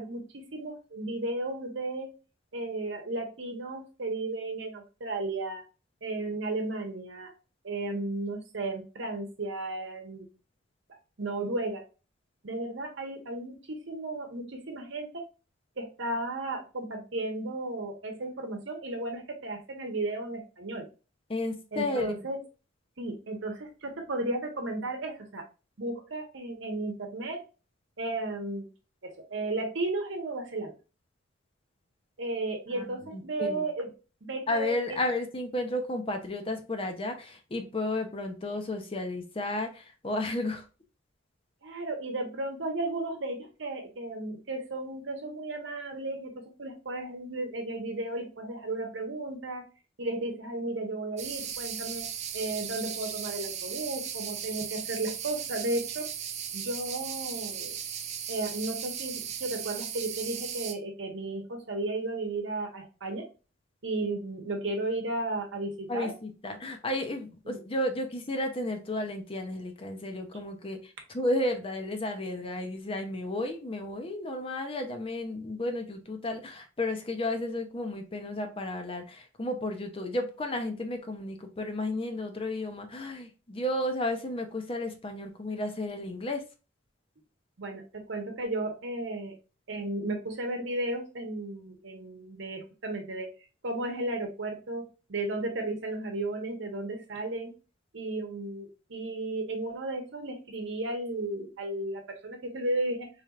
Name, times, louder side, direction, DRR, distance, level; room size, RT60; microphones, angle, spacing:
voice 1, 0.0-2.1 2.5-5.6 6.0-7.3 7.6-10.3 11.2-11.8 12.4-15.2 15.8-20.9 21.7-22.4 23.0-25.4 25.8-27.4 28.0-28.7 29.0-30.7 32.2-33.9 34.2-34.7 41.6-46.3 46.6-49.6 50.0-52.1 52.3-56.1 56.5-57.8 58.3-63.2 63.8-66.1 67.4-67.6 80.0-80.2 87.6-89.3 89.7-93.3 93.6-97.5 97.9-103.1, right 2 dB, 65° right, 4 dB, 0.9 m, -34 dB
voice 2, 21.3-22.1 32.8-33.6 34.5-40.7 65.9-86.4, left 1 dB, 25° left, 5 dB, 0.6 m, -33 dB
sound 1, 51.2-60.7, right 8 dB, 35° right, 0.4 m, -37 dB
4.1 x 3.2 x 2.4 m, 0.32 s
head